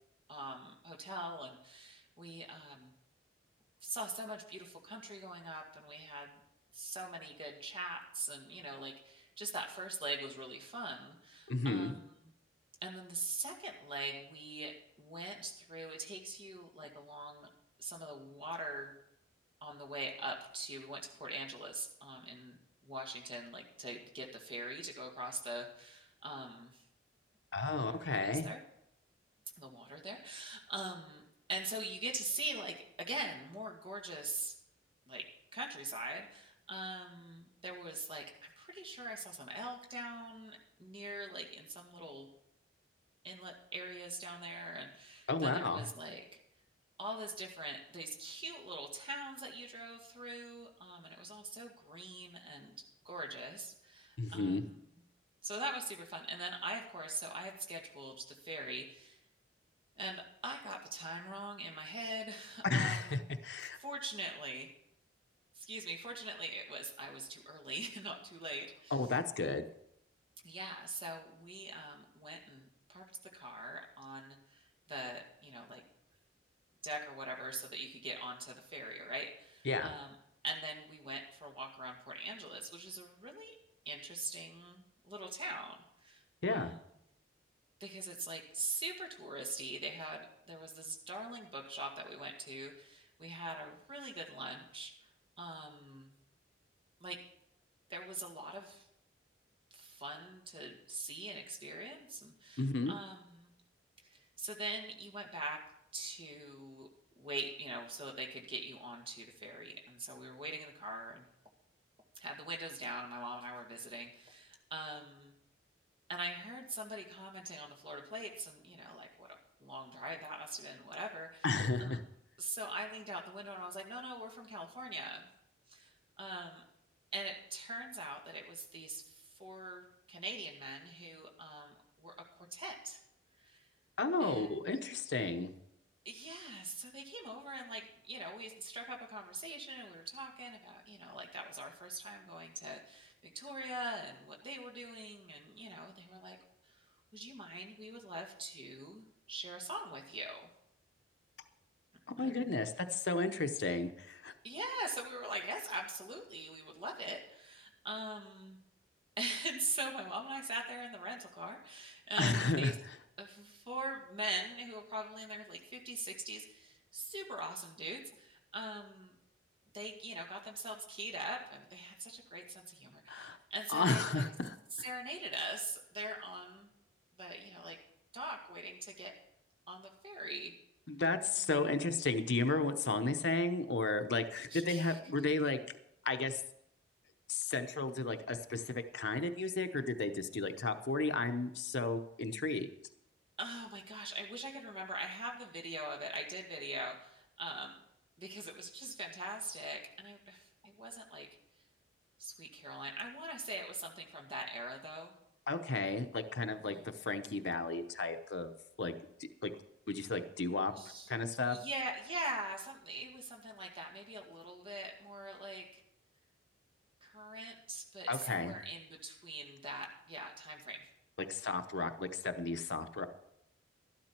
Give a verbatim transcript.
um, hotel, and we um, saw so much beautiful country going up, and we had so many good chats, and you know, like just that first leg was really fun. Mhm. Um, and then the second leg, we went through. It takes you like along some of the water on the way up to. We went to Port Angeles um, in Washington, like to get the ferry to go across the um, Oh, what is okay. there? The water there. Um, and so you get to see like again more gorgeous like countryside. Um, there was like I'm pretty sure I saw some elk down near like in some little inlet areas down there, and Oh, then there was wow. like all this different these cute little towns that you drove through, um, and it was all so green and gorgeous. Mhm. Um, so that was super fun. And then I, of course, so I had scheduled the ferry and I got the time wrong in my head. Um, fortunately, excuse me, fortunately it was I was too early, not too late. Oh, that's good. Yeah, so we um went and parked the car on the, you know, like deck or whatever so that you could get onto the ferry, right? Yeah. Um, and then we went for a walk around Port Angeles, which is a really interesting little town. Yeah. Um, because it's like super touristy. They had there was this darling bookshop that we went to. We had a really good lunch. Um, like there was a lot of fun to see and experience. And, Mhm. um, so then you went back to wait, you know, so that they could get you onto the ferry. And so we were waiting in the car and had the windows down. My mom and I were visiting. Um, And I heard somebody commenting on the Florida plates and, you know, like, what a long drive that must have been, whatever. Uh, so I leaned out the window and I was like, no, no, we're from California. Um, and it turns out that it was these four Canadian men who um, were a quartet. Oh, And interesting. yeah, so they came over and, like, you know, we struck up a conversation and we were talking about, you know, like that was our first time going to Victoria and what they were doing. And, you know, they were like, would you mind? We would love to share a song with you. Oh my goodness, that's so interesting. Yeah, so we were like, yes, absolutely. We would love it. Um, and so my mom and I sat there in the rental car, and these uh, four men who were probably in their like fifties, sixties, super awesome dudes. Um, they, you know, got themselves keyed up and they had such a great sense of humor. And so they like serenaded us there on the, you know, like dock waiting to get on the ferry. That's so interesting. Do you remember what song they sang? Or like, did they have, were they like, I guess, central to like a specific kind of music, or did they just do like top forty? I'm so intrigued. Oh my gosh, I wish I could remember. I have the video of it. I did video um, because it was just fantastic, and I it wasn't like Sweet Caroline. I want to say it was something from that era though. Okay, like kind of like the Frankie Valley type of like, d- like, would you say like doo-wop kind of stuff? Yeah, yeah, something. It was something like that. Maybe a little bit more like current, but somewhere Okay, in between that. Yeah, time frame. like soft rock, like seventies soft rock.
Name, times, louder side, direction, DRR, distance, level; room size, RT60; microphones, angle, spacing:
voice 1, 0.3-2.9 3.8-6.4 6.7-12.3 12.8-17.5 17.8-18.9 19.6-22.6 22.8-26.8 27.8-28.6 29.6-31.2 31.5-34.5 35.1-42.3 43.2-46.2 47.0-52.8 53.0-54.8 55.4-59.2 60.0-63.3 63.8-64.7 65.6-69.0 70.4-73.0 73.3-75.8 76.8-80.1 80.4-83.5 83.9-85.7 86.0-86.2 86.5-86.8 87.8-94.9 95.4-96.1 97.0-97.2 97.9-98.9 99.7-103.5 104.0-105.6 105.9-106.9 107.2-111.3 112.2-115.4 116.1-121.5 121.8-122.0 122.4-125.3 125.7-126.6 127.1-133.0 133.4-133.6 134.2-134.6 136.1-146.4 146.6-146.8 147.1-150.5 152.2-152.4 154.4-158.6 159.2-162.8 163.2-169.1 169.7-174.2 174.7-176.7 177.2-177.8 178.1-179.1 179.7-180.5 184.5-185.0 193.4-197.8 198.2-201.3 202.2-205.1 206.7-206.9 210.8-211.1 211.5-215.8 217.0-220.9, right 1 dB, 30° right, 2 dB, 2.1 m, -43 dB
voice 2, 11.5-11.9 27.5-28.5 45.3-45.8 54.2-54.6 62.6-63.8 68.9-69.6 79.6-79.9 86.4-86.7 102.6-102.9 121.4-122.0 134.0-135.5 152.2-154.3 162.2-162.7 173.1-173.4 173.7-174.5 180.9-185.6 186.0-186.4 187.3-192.7 205.5-208.5 208.8-208.9 209.4-209.5 209.9-210.7 211.1-211.6 218.1-218.5 221.2-223.1, left 3 dB, 70° left, 9 dB, 0.8 m, -34 dB
13.0 x 12.0 x 4.5 m, 0.76 s
head